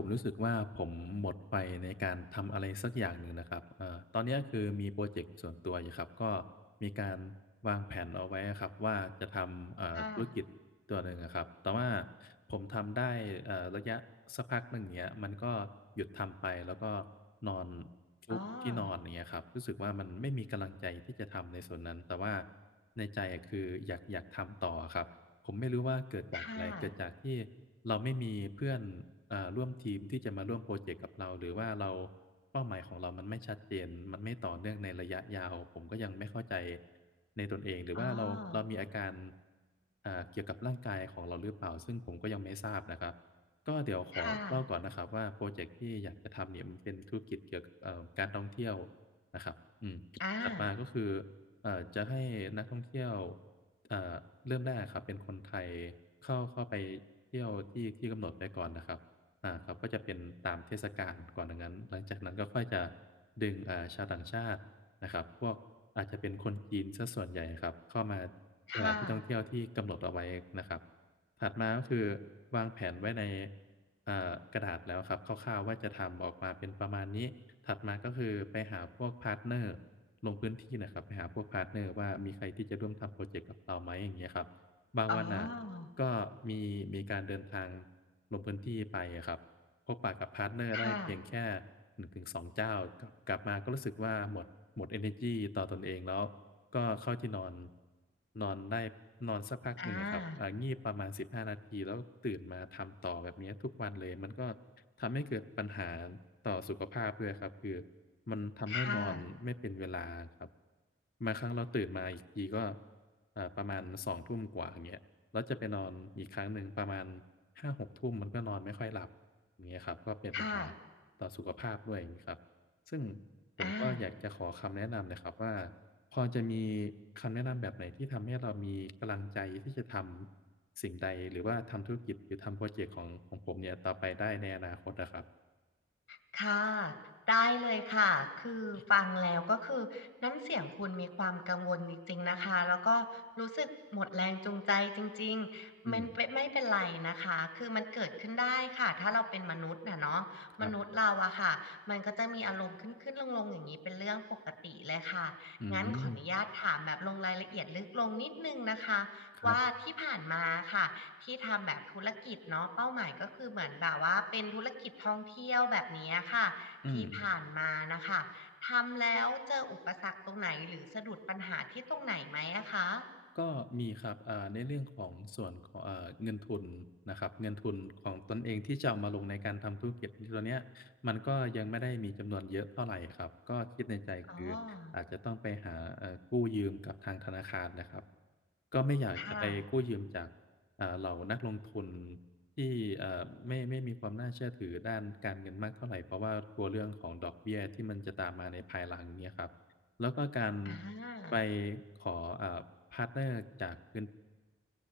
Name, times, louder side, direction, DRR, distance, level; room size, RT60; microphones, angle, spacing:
voice 1, 0.0-6.4 6.8-7.3 7.6-10.4 10.9-14.0 14.3-15.7 16.0-17.0 17.4-17.8 18.3-22.4 23.0-25.1 25.4-27.5 27.8-29.0 29.3-32.1 32.5-36.8 37.4-39.3 40.0-43.1 43.7-48.9 49.3-49.5 49.8-50.0 50.4-51.2 51.6-53.4 53.9-55.9 56.2-57.0 57.3-59.0 59.4-62.9 63.4-64.6 65.0-65.6 65.9-68.3 68.7-70.8 71.4-72.2 72.5-73.5 74.1-77.3 77.6-79.8 80.2-83.4 83.7-84.5 84.9-85.5 86.0-87.8 88.3-89.4 89.9-91.6 92.0-94.4 94.8-96.3 96.7-97.7 98.3-98.9 99.2-104.6 105.0-106.2 106.4-107.8 108.3-110.5 111.2-112.8 113.4-115.0 115.3-117.2 117.6-119.1 119.6-120.7 121.2-122.4 122.9-123.2 123.6-125.7 126.1-130.3 130.8-135.2 145.9-146.1 150.6-150.7 155.6-156.2 159.4-159.6 166.8-167.2 173.4-184.6 184.9-188.0 188.7-190.3 190.8-192.2 192.6-199.5 200.0-200.8 201.3-202.6 202.9-204.1, left 3 dB, 55° left, 12 dB, 0.9 m, -38 dB
voice 2, 9.9-10.3 18.3-18.9 26.3-26.9 37.9-38.6 44.1-44.6 50.2-50.7 68.7-69.2 85.1-85.9 90.7-91.1 99.8-100.4 108.7-109.2 120.3-120.7 123.6-124.0 136.1-136.9 137.3-154.2 154.6-173.1 184.3-184.9 189.2-189.6 200.7-201.3, left 4 dB, 80° left, 8 dB, 2.0 m, -35 dB
26.0 x 20.0 x 8.7 m, 1.2 s
head